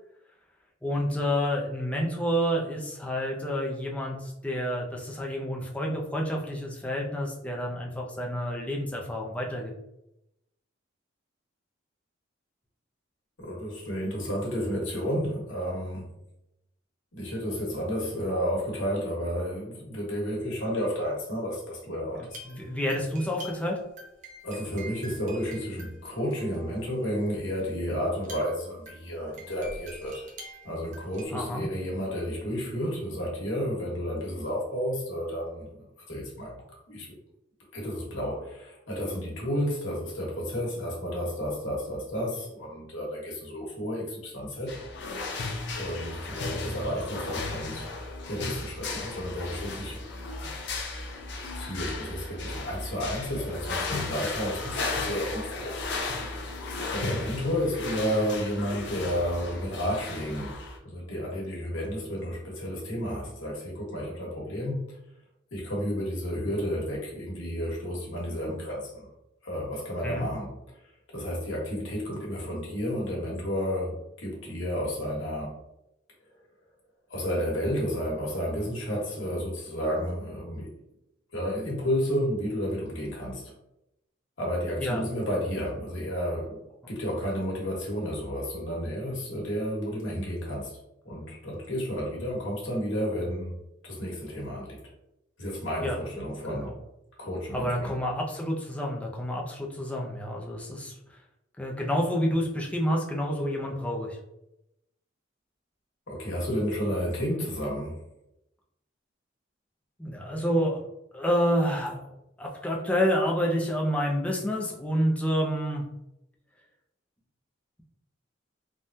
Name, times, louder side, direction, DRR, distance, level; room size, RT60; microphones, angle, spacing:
voice 1, 0.8-9.7 22.4-23.8 31.3-31.7 70.0-70.3 84.8-85.0 95.8-96.0 96.4-96.7 97.5-100.9 101.6-104.2 110.0-110.8 111.1-112.0 112.4-115.9, equal, 5° left, -1 dB, 0.4 m, -29 dB
voice 2, 13.4-16.1 17.1-22.4 24.4-30.3 30.6-36.6 36.9-37.1 37.7-45.0 45.8-47.9 48.3-50.0 51.5-55.8 56.9-60.5 60.8-64.8 65.5-69.1 69.4-70.5 71.1-75.6 77.1-80.7 81.3-83.5 84.4-86.6 86.9-90.8 91.0-93.5 93.8-94.8 95.4-96.8 97.2-98.0 106.1-108.0, equal, 75° left, -4 dB, 1.2 m, -31 dB
sound 1, 22.3-27.2 27.7-27.8 27.9-31.3, right 1 dB, 40° right, 0.6 m, -46 dB
Bucket drop into the well with water spilling Far, 44.7-60.8, left 3 dB, 60° left, 0.6 m, -35 dB
3.5 x 2.2 x 2.7 m, 0.86 s
head